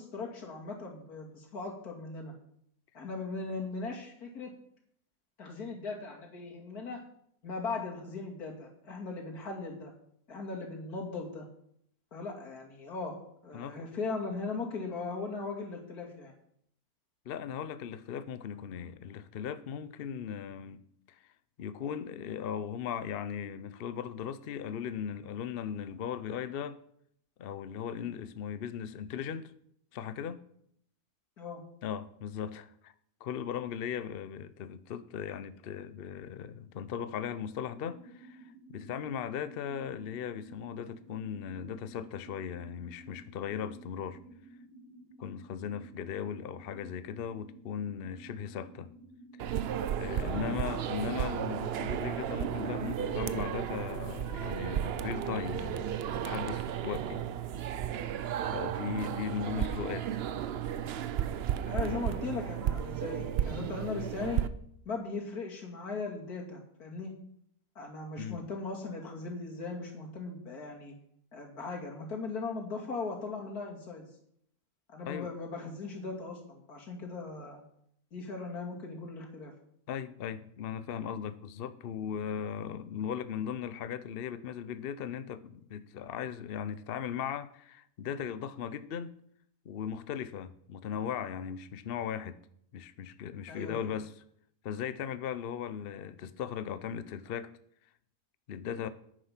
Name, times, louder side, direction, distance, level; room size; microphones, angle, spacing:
voice 1, 0.0-2.3 2.9-4.5 5.4-7.0 7.4-9.9 10.3-11.5 12.1-13.2 13.4-16.3 31.4-31.6 50.2-50.6 61.7-64.4 64.9-67.1 67.8-71.0 71.3-74.1 74.9-77.6 78.1-79.5 93.5-93.9, left 4 dB, 80° left, 2.9 m, -38 dB
voice 2, 13.5-13.9 17.3-21.2 21.6-26.8 27.4-29.5 29.9-30.4 31.8-32.9 33.2-44.2 45.2-48.9 50.0-57.3 58.5-60.2 61.9-62.0 68.2-68.5 75.1-75.3 79.9-89.1 89.6-92.4 92.7-94.1 94.6-97.5 98.5-98.9, left 8 dB, 55° left, 0.6 m, -38 dB
sound 1, 37.7-53.7, right 2 dB, 10° left, 3.4 m, -53 dB
sound 2, 49.4-64.5, right 10 dB, 65° right, 0.6 m, -34 dB
10.0 x 9.2 x 5.9 m
omnidirectional pair, 1.6 m